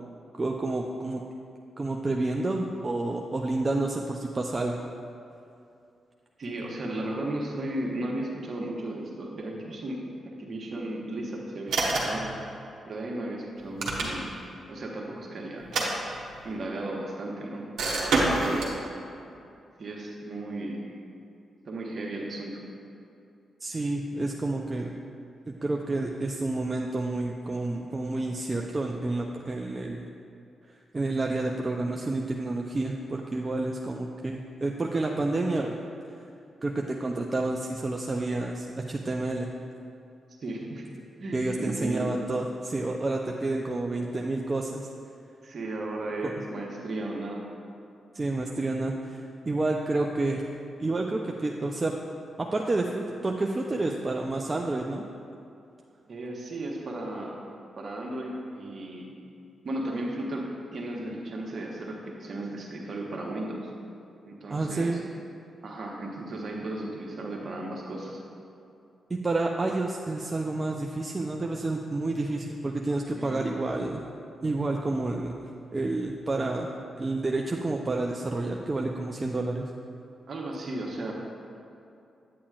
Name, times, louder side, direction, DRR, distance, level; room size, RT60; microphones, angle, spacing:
voice 1, 0.4-1.2 1.8-4.8 23.6-24.9 25.5-30.1 30.9-35.8 36.6-39.5 41.3-44.9 46.2-46.3 48.1-50.4 50.8-51.9 52.4-55.0 64.5-65.0 69.1-74.0 74.4-76.7 77.0-79.7, right 2 dB, 35° right, 0 dB, 0.5 m, -29 dB
voice 2, 6.4-10.0 10.4-12.3 12.9-14.3 14.7-15.7 16.4-17.6 18.3-18.7 19.8-20.8 21.6-22.6 40.4-40.8 41.2-42.0 45.4-47.4 56.1-57.4 57.8-59.1 59.6-60.5 60.7-63.7 64.2-65.0 65.6-68.2 73.1-73.6 80.3-81.1, right 1 dB, 55° right, -1 dB, 1.2 m, -35 dB
Various Buttons and switches, 11.7-12.3 13.6-14.5 15.6-16.5 17.8-18.8, right 2 dB, 75° right, 1.2 m, -27 dB
8.6 x 8.5 x 2.4 m, 2.6 s
hypercardioid pair, 40°, 0 cm